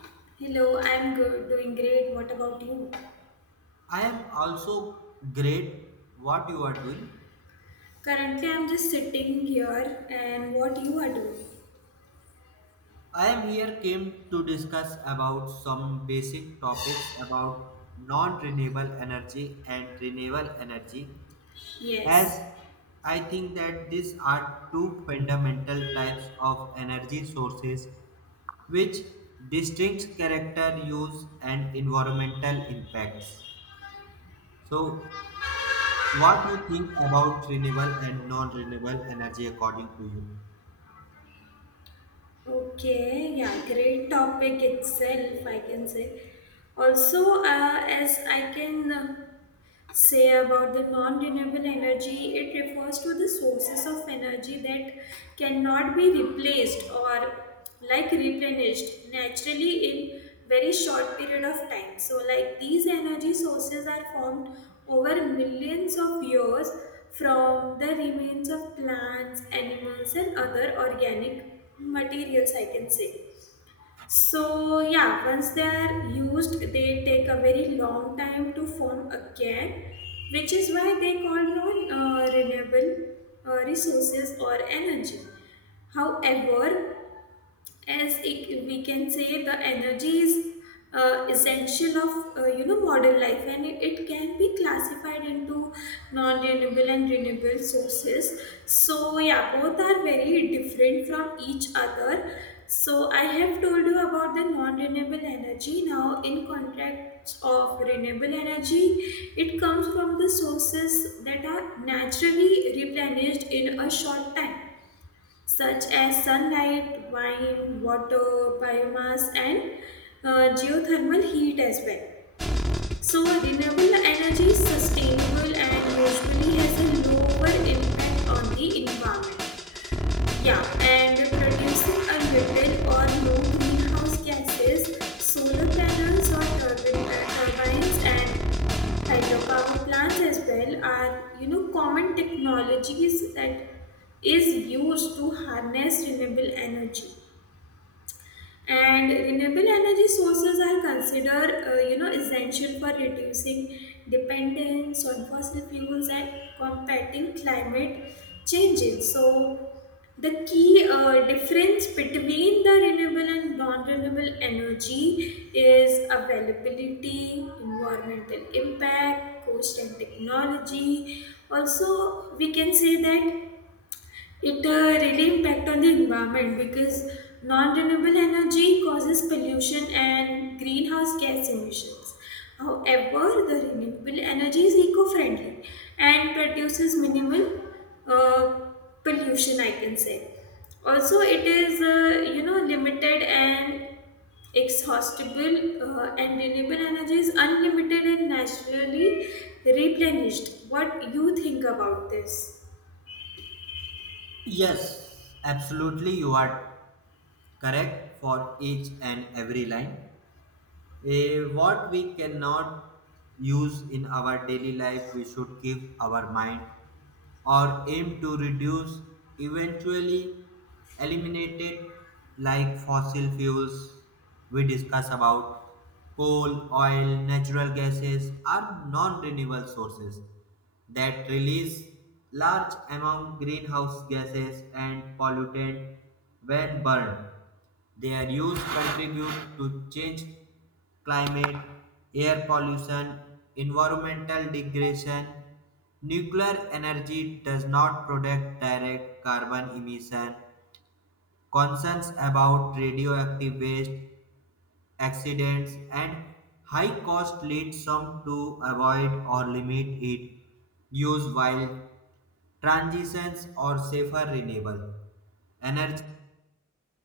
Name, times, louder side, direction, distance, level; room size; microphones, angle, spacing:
voice 1, 0.4-3.1 8.0-11.4 16.7-17.2 21.6-22.1 25.8-26.2 33.4-33.5 33.8-34.0 35.1-36.3 36.9-37.2 37.7-38.1 38.6-39.3 42.5-46.1 46.8-49.1 50.0-57.3 57.8-60.1 60.5-64.4 64.9-66.8 67.2-71.4 71.8-73.1 74.1-83.0 83.4-85.3 85.9-86.9 87.9-90.5 90.9-102.5 102.8-114.6 115.6-122.0 123.0-129.4 129.7-130.0 130.3-138.4 139.0-143.6 144.2-147.1 148.4-159.7 160.2-173.3 174.1-187.6 188.1-188.6 189.0-190.2 190.8-193.8 194.5-202.5 203.1-204.5, left 2 dB, 80° left, 3.5 m, -24 dB
voice 2, 3.9-4.9 5.2-5.8 6.2-7.1 13.1-17.6 18.0-21.1 22.0-22.4 23.0-27.8 28.7-29.0 29.4-33.2 34.7-35.0 36.1-40.3 74.0-74.1 107.9-108.0 204.5-205.0 205.4-206.7 207.6-210.0 211.0-212.8 213.4-216.6 217.4-219.0 219.4-220.3 221.0-221.8 222.4-223.9 224.5-225.6 226.2-230.2 230.9-231.8 232.3-235.8 236.4-237.2 238.0-240.2 241.1-241.6 242.1-243.2 243.6-245.3 246.0-250.4 251.5-254.0 255.0-256.2 256.7-260.3 260.9-261.7 262.6-264.9 265.6-266.0, right 2 dB, 80° right, 2.6 m, -28 dB
drilla Rendered, 122.4-140.2, equal, ahead, 1.6 m, -27 dB
27.5 x 23.5 x 9.2 m
head